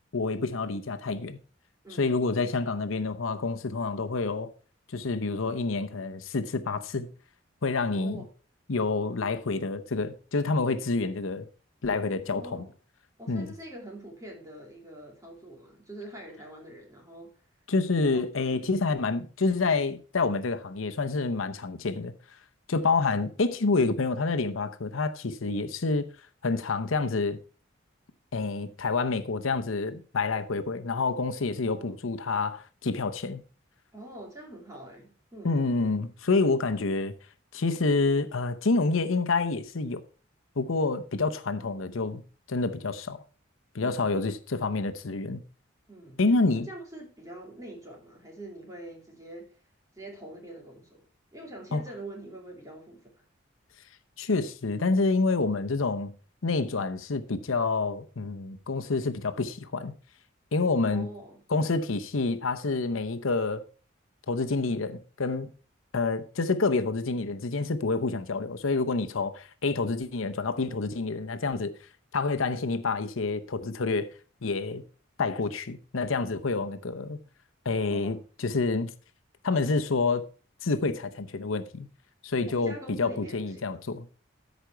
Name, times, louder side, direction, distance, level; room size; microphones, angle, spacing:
voice 1, 0.1-1.4 1.9-4.5 4.9-7.1 7.6-8.2 8.7-11.5 11.8-12.6 13.3-13.5 17.7-22.1 22.7-26.1 26.4-27.4 28.3-33.4 35.4-37.1 37.5-40.0 40.6-42.2 42.5-43.2 43.7-45.4 46.2-46.7 51.7-51.8 54.2-56.1 56.4-59.9 60.5-61.1 61.5-63.6 64.3-65.5 65.9-71.7 72.1-74.1 74.4-74.8 75.2-77.2 77.6-78.9 79.4-80.2 80.6-81.9 82.2-84.2, left 3 dB, 85° left, 0.8 m, -28 dB
voice 2, 1.8-2.2 7.9-8.3 12.3-12.7 13.2-17.3 18.0-18.7 22.7-22.9 31.6-32.0 33.9-35.6 36.3-36.5 43.8-44.1 45.9-46.2 46.7-49.6 49.9-51.0 51.3-53.1 60.9-61.4 77.7-78.2 82.5-83.8, right 1 dB, 15° right, 2.6 m, -44 dB
13.5 x 5.1 x 4.5 m
head